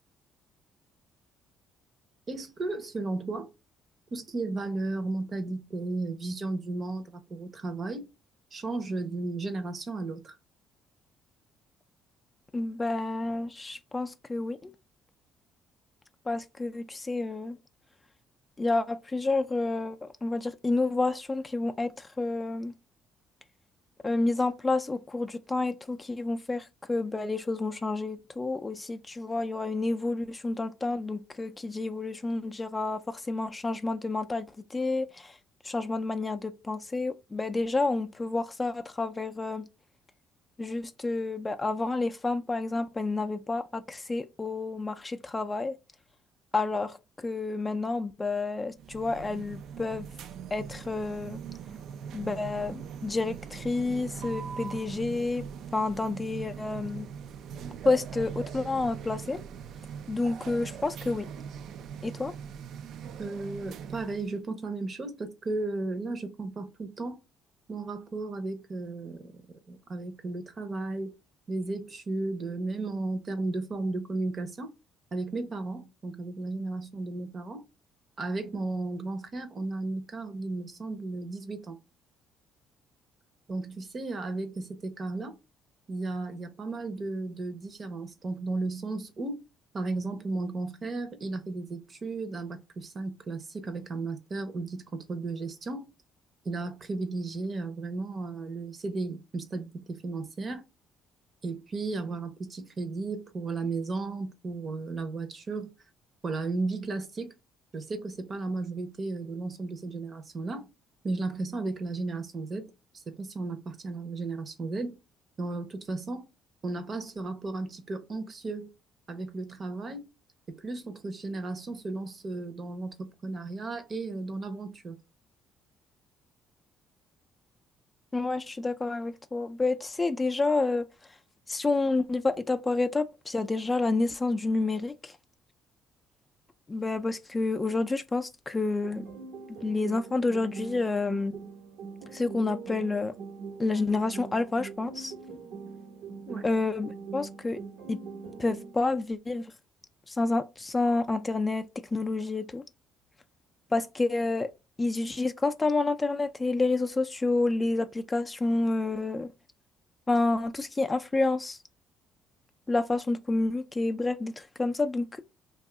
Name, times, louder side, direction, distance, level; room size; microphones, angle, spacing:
voice 1, 2.3-3.5 4.1-8.1 8.5-10.4 63.2-67.2 67.7-71.1 71.5-74.7 75.1-77.6 78.2-81.8 83.5-85.4 85.9-89.4 89.7-95.8 96.4-100.7 101.4-105.7 106.2-107.3 107.7-110.7 111.0-112.7 113.1-115.0 115.4-116.2 116.6-118.7 119.1-120.1 120.5-125.0 146.3-146.5, right 3 dB, 40° right, 0.7 m, -34 dB
voice 2, 12.5-14.7 16.3-17.6 18.6-22.7 24.0-35.4 35.6-39.7 40.6-45.8 46.5-50.1 50.5-51.4 52.1-55.4 55.7-57.1 57.8-59.4 60.1-61.3 62.0-62.3 128.1-130.9 131.5-135.1 136.7-139.1 139.6-141.4 142.1-143.1 143.6-145.1 146.4-147.6 147.9-148.0 148.4-149.5 150.1-152.6 153.7-154.5 154.8-159.3 160.1-161.6 162.7-165.2, left 3 dB, 25° left, 0.3 m, -29 dB
sound 1, 48.8-64.4, right 7 dB, 70° right, 0.3 m, -41 dB
sound 2, 138.8-148.8, right 5 dB, 85° right, 1.0 m, -42 dB
2.6 x 2.3 x 3.7 m
supercardioid pair, 75°, 0 cm